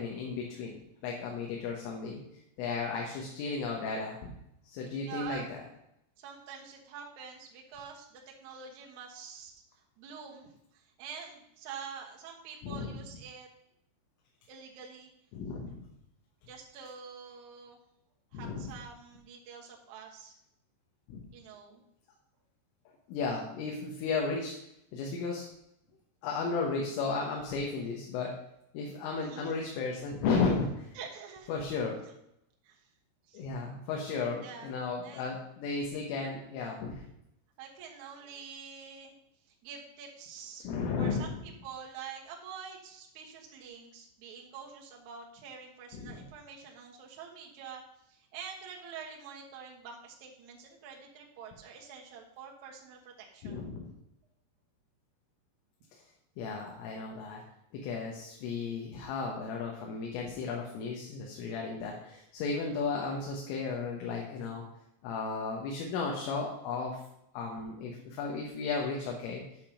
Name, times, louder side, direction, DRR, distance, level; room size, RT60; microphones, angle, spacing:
voice 1, 0.0-2.2 2.6-4.3 4.7-5.6 12.6-13.0 15.3-15.8 18.3-18.7 21.1-21.2 23.1-24.5 24.9-25.5 26.2-28.3 28.7-30.9 31.5-32.0 33.3-37.0 40.7-41.4 45.9-46.2 53.4-53.9 56.4-57.4 57.8-64.6 65.0-67.0 67.3-69.4, left 4 dB, 80° left, 0 dB, 3.8 m, -34 dB
voice 2, 5.0-5.5 6.2-9.6 10.0-13.5 14.5-15.1 16.5-17.8 18.3-20.4 21.3-21.8 29.2-29.7 30.9-31.6 32.0-32.1 32.6-32.9 33.3-33.4 34.4-34.7 35.0-35.3 37.6-39.1 39.5-40.7 41.0-47.8 48.1-53.7, right 6 dB, 90° right, 0 dB, 1.6 m, -47 dB
9.0 x 6.8 x 5.4 m, 0.79 s
omnidirectional pair, 5.7 m